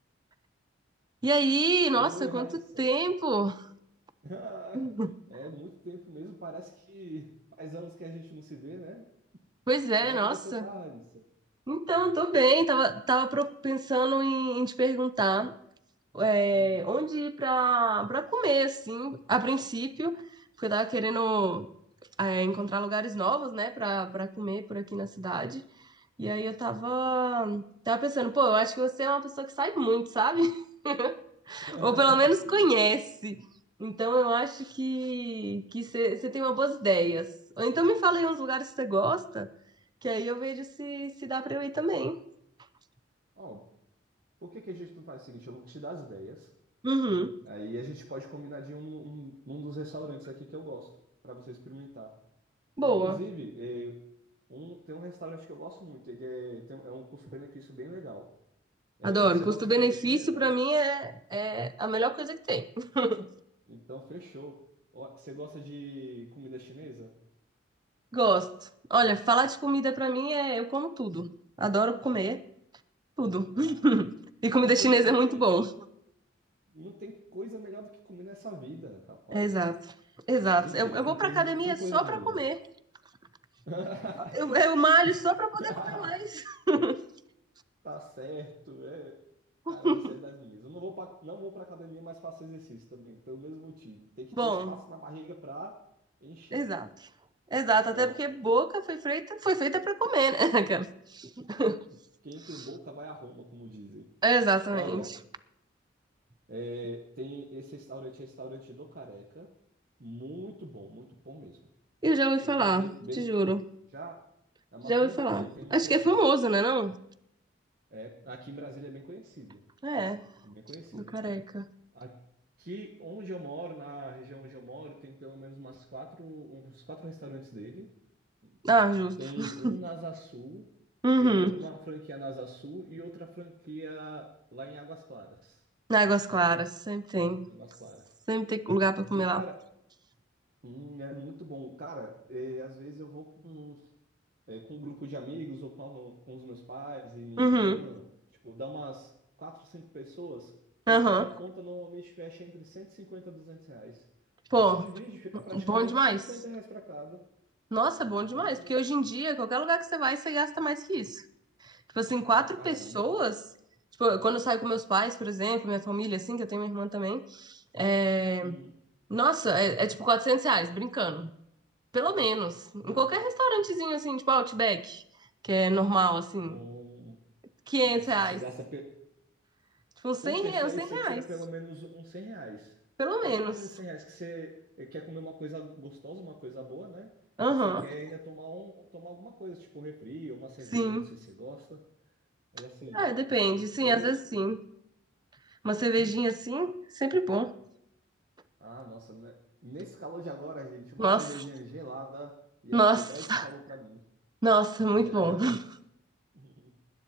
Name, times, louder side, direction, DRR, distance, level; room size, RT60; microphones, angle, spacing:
voice 1, 1.2-2.5 2.8-3.6 4.7-5.1 9.7-10.7 11.7-15.5 16.1-20.2 20.6-21.7 22.2-25.6 26.2-31.2 31.5-33.4 33.8-37.3 37.6-39.5 40.0-42.2 46.8-47.3 52.8-53.2 59.0-63.3 68.1-71.3 71.6-72.4 73.2-74.1 74.4-75.7 79.3-79.8 80.3-82.6 84.3-87.0 89.7-90.1 94.4-94.7 96.5-96.9 97.5-100.9 101.1-101.8 104.2-105.0 112.0-113.6 114.8-117.0 119.8-120.2 120.9-121.7 128.6-129.8 131.0-131.5 135.9-137.5 138.3-139.4 147.4-147.8 150.9-151.3 154.5-154.8 155.5-156.2 157.7-161.2 161.6-163.4 164.0-168.6 169.1-171.3 171.9-175.0 175.4-176.6 177.7-178.4 180.0-181.2 183.0-183.6 187.4-187.9 190.7-191.1 192.9-194.6 195.6-197.5 201.0-201.3 202.7-203.5 204.4-205.6, right 3 dB, 20° right, 15 dB, 0.6 m, -27 dB
voice 2, 1.9-2.9 4.2-4.9 5.3-7.3 7.6-9.0 10.0-11.2 16.5-16.8 31.7-32.2 32.5-32.6 43.4-43.6 44.4-46.5 47.4-50.9 51.2-52.1 52.8-53.9 54.5-58.2 59.0-60.4 63.7-64.5 64.9-67.1 73.5-73.7 74.6-75.6 76.7-79.5 80.6-82.4 83.7-84.6 85.0-85.2 85.6-86.1 87.8-89.1 89.7-95.7 96.2-96.7 97.9-98.1 102.2-104.1 104.7-105.1 106.5-109.5 110.0-111.6 112.4-113.2 113.9-114.2 114.7-115.9 117.9-119.6 120.4-121.1 121.9-122.1 122.6-127.9 129.2-130.6 131.2-135.6 137.5-138.1 139.1-139.5 140.6-143.8 144.5-148.0 148.4-149.1 149.4-150.5 150.9-154.0 154.7-157.2 158.3-158.8 162.6-163.0 168.4-168.7 172.9-173.1 176.4-177.2 177.9-178.9 180.2-182.7 183.2-184.5 184.8-187.1 187.8-191.8 192.5-193.0 193.8-194.1 196.0-196.1 198.6-199.3 199.6-202.3 202.6-204.0 205.0-205.5 206.3-206.7, right 1 dB, 50° right, 1 dB, 1.4 m, -42 dB
20.0 x 10.5 x 4.5 m, 0.76 s
head